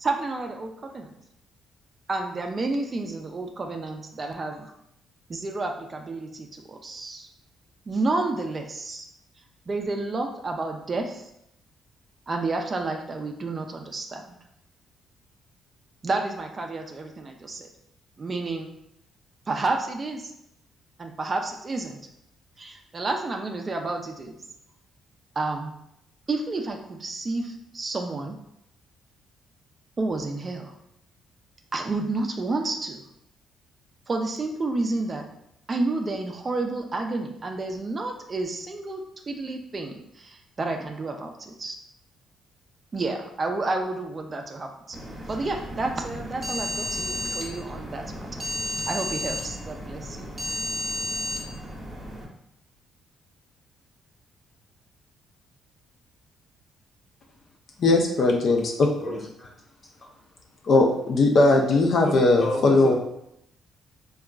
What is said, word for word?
It's happening under the Old Covenant. And there are many things in the Old Covenant that have zero applicability to us. Nonetheless, there is a lot about death and the afterlife that we do not understand. That is my caveat to everything I just said. Meaning, perhaps it is, and perhaps it isn't. The last thing I'm going to say about it is, um, even if I could see someone who was in hell, I would not want to. For the simple reason that I know they're in horrible agony, and there's not a single twiddly thing that I can do about it. Yeah, I, I wouldn't want that to happen to me. But yeah, that's, uh, that's all I've got to do for you on that matter. I hope it helps. God bless you. Yes, Brother James. Oh, oh do, uh, do you have a follow-up?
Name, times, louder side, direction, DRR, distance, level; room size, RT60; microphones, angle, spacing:
voice 1, 0.0-1.2 2.1-4.7 5.3-7.3 7.9-9.1 9.7-11.3 12.3-14.4 16.0-17.7 18.2-18.7 19.5-20.3 21.0-22.0 22.6-24.4 25.4-25.7 26.3-28.4 30.0-30.7 31.7-33.0 34.1-35.3 35.7-39.0 39.3-41.8 42.9-50.3, right 3 dB, 35° right, 3 dB, 0.4 m, -30 dB
sound 1, 44.9-52.2, left 1 dB, 5° right, 0.8 m, -33 dB
voice 2, 57.8-58.9 60.6-62.9, left 2 dB, 60° left, 1 dB, 0.4 m, -19 dB
voice 3, 59.0-59.5 62.0-63.0, equal, 35° left, -2 dB, 0.9 m, -32 dB
3.6 x 2.3 x 2.2 m, 0.78 s
cardioid pair, 90°, 0 cm